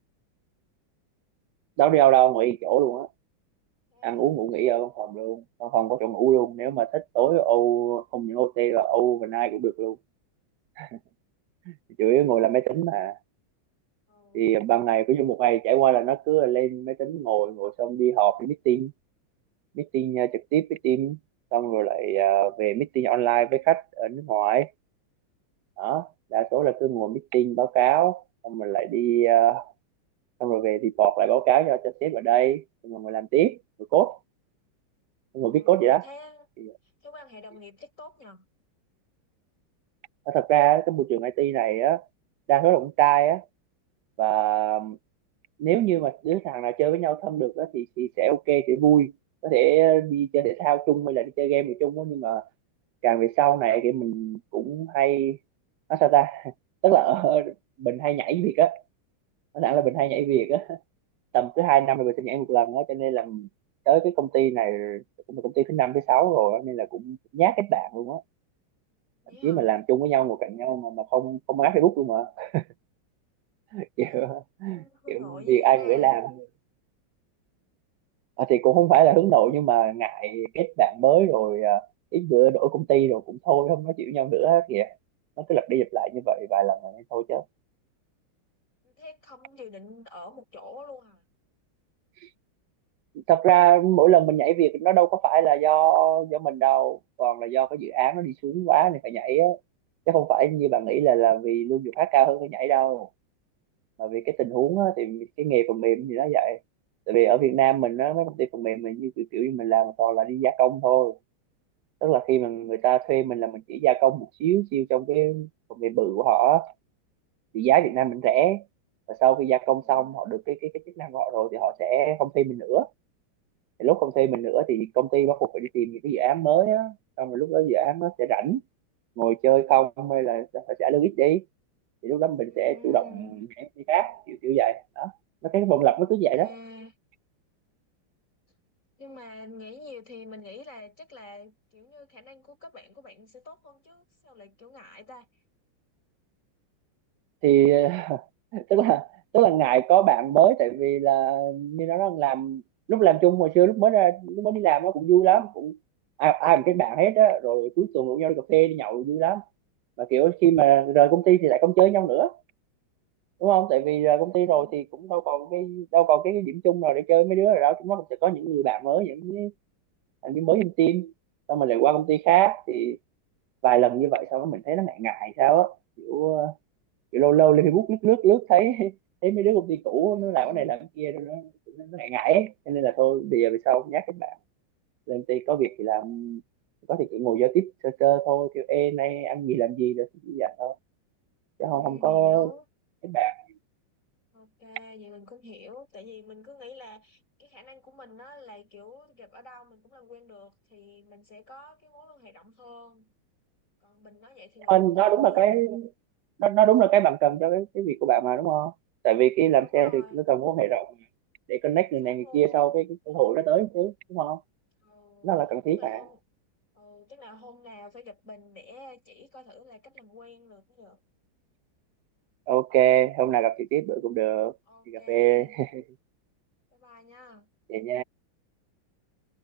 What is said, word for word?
Đâu đi đâu đâu, nghỉ chỗ luôn á, ăn uống ngủ nghỉ ở văn phòng luôn, văn phòng có chỗ ngủ luôn, nếu mà thích tối ô không những ô tê là overnight cũng được luôn. Chủ yếu ngồi làm máy tính mà, thì ban ngày ví dụ một ngày trải qua là nó cứ lên máy tính ngồi ngồi xong đi họp, đi meeting meeting uh, trực tiếp với team, xong rồi lại uh, về meeting online với khách ở nước ngoài đó. Đa số là cứ ngồi meeting báo cáo, xong rồi lại đi uh, xong rồi về report lại báo cáo cho cho sếp ở đây, xong rồi làm tiếp rồi code, xong rồi viết code vậy đó. Thế cái quan hệ đồng nghiệp chắc tốt nhờ? Thật ra cái môi trường i tê này á đa số là con trai á, và nếu như mà đứa thằng nào chơi với nhau thân được đó thì, thì sẽ ok, sẽ vui, có thể đi chơi thể thao chung hay là đi chơi game với chung đó. Nhưng mà càng về sau này thì mình cũng hay nói sao ta, tức là mình hay nhảy việc á, nói thẳng là mình hay nhảy việc á, tầm cứ hai năm rồi mình sẽ nhảy một lần á, cho nên là tới cái công ty này cũng là công ty thứ năm thứ sáu rồi, nên là cũng nhát kết bạn luôn á, chứ mà làm chung với nhau ngồi cạnh nhau mà mà không không áp Facebook luôn mà. kiểu, kiểu việc ai người làm à, thì cũng không phải là hướng nội, nhưng mà ngại kết bạn mới rồi à, ít bữa đổi công ty rồi cũng thôi, không nói chuyện nhau nữa kìa, nó cứ lặp đi lặp lại như vậy vài lần rồi thôi chứ. Thế không dự định ở một chỗ luôn à? Thật ra mỗi lần mình nhảy việc nó đâu có phải là do do mình đâu, còn là do cái dự án nó đi xuống quá thì phải nhảy á, chứ không phải như bạn nghĩ là là vì lương việc khác cao hơn phải nhảy đâu, mà vì cái tình huống á, thì cái nghề phần mềm thì nó vậy. Tại vì ở Việt Nam mình á, mấy công ty phần mềm mình như kiểu, kiểu như mình làm toàn là đi gia công thôi, tức là khi mà người ta thuê mình là mình chỉ gia công một xíu xíu trong cái phần mềm bự của họ thì giá Việt Nam mình rẻ, và sau khi gia công xong họ được cái cái cái chức năng của họ rồi thì họ sẽ không thuê mình nữa. Thì lúc không thuê mình nữa thì công ty bắt buộc phải đi tìm những cái dự án mới á, xong rồi lúc đó dự án nó sẽ rảnh ngồi chơi không hay là phải trả lương ít đi, thì lúc đó mình sẽ chủ động nhảy đi khác, kiểu kiểu vậy đó, nó cái vòng lặp nó cứ vậy đó. Nhưng mà nghĩ nhiều thì mình nghĩ là chắc là kiểu như khả năng của các bạn của bạn sẽ tốt hơn chứ, sao lại kiểu ngại ta? Thì tức là tức là ngại có bạn mới, tại vì là như nó đang làm lúc làm chung hồi xưa, lúc mới ra lúc mới đi làm nó cũng vui lắm, cũng ai ai một cái bạn hết á, rồi cuối tuần rủ nhau đi cà phê đi nhậu vui lắm, mà kiểu khi mà rời công ty thì lại không chơi nhau nữa, đúng không? Tại vì rời công ty rồi thì cũng đâu còn cái đâu còn cái điểm chung nào để chơi mấy đứa rồi đó, chúng nó cũng sẽ có những người bạn mới, những thành viên mới trong team, xong mình lại qua công ty khác thì vài lần như vậy sau đó mình thấy nó ngại ngại sao á, kiểu kiểu lâu lâu lên Facebook lướt lướt lướt thấy thấy mấy đứa công ty cũ nó làm cái này làm cái kia rồi nó nó ngại ngại ấy. Cho nên là thôi bây giờ về sau nhắc các bạn lên công ty có việc thì làm, có thể chỉ ngồi giao tiếp sơ sơ thôi, kiểu ê nay ăn gì làm gì rồi chỉ vậy thôi, chứ không không có các bạn. Ok, vậy mình cũng hiểu, tại vì mình cứ nghĩ là cái khả năng của mình nó là kiểu gặp ở đâu mình cũng làm quen được thì mình sẽ có cái mối quan hệ rộng hơn, còn mình nói vậy thì mình nó đúng là cái nó nó đúng là cái bạn cần cho cái cái việc của bạn mà, đúng không? Tại vì khi làm sale thì nó cần mối quan hệ rộng để connect người này người kia sau cái, cái cơ hội nó tới chứ, đúng không? Ừ, nó là cần thiết mà. Ừ, tức là hôm nào phải gặp mình để chỉ coi thử là cách làm quen được cũng được. Ok, hôm nào gặp trực tiếp bữa cũng được, okay. Đi cà phê. Bye bye nha. Vậy nha.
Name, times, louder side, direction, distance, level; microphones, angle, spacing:
voice 1, 1.8-3.1 4.0-10.0 10.8-11.0 12.0-13.2 14.3-18.9 19.8-21.2 21.5-24.7 25.8-29.7 30.4-33.6 33.9-34.2 35.3-36.1 40.3-42.0 42.5-43.4 44.2-45.0 45.6-49.1 49.4-52.4 53.0-55.4 55.9-56.5 56.8-58.8 59.5-60.8 61.3-63.5 63.9-65.0 65.3-68.2 69.4-72.6 73.7-76.3 78.4-81.9 82.1-84.9 85.4-87.4 93.3-99.6 100.1-103.1 104.0-106.6 107.1-111.2 112.0-115.5 115.8-116.7 117.5-118.6 119.1-122.9 123.8-128.6 129.2-131.4 132.0-133.3 133.9-135.1 135.4-136.5 147.4-148.2 148.5-149.1 149.3-152.6 152.9-155.8 156.2-159.4 160.0-162.4 163.4-169.5 170.2-171.1 171.5-173.0 173.6-176.5 177.1-178.9 179.2-184.3 185.1-186.4 186.9-190.7 191.6-192.5 193.0-193.4 204.7-205.8 206.4-208.7 209.0-210.9 211.5-214.4 215.2-216.0 222.5-224.5 224.9-225.8 227.7-228.0, right 14 dB, 70° right, 1.1 m, -23 dB
voice 2, 3.9-4.3 12.4-12.8 14.1-14.7 35.3-36.5 37.0-38.5 59.7-60.3 69.2-69.7 74.0-74.4 74.7-76.2 79.0-79.2 88.8-91.2 112.4-112.6 119.8-120.2 132.5-133.4 136.0-136.9 139.0-145.4 164.0-164.7 180.1-180.7 191.6-192.6 194.3-203.1 203.8-205.4 209.2-210.2 212.0-212.8 214.8-215.3 215.7-216.2 216.7-221.0 224.7-225.6 226.7-227.5, left 2 dB, 40° left, 4.9 m, -48 dB
omnidirectional pair, 2.2 m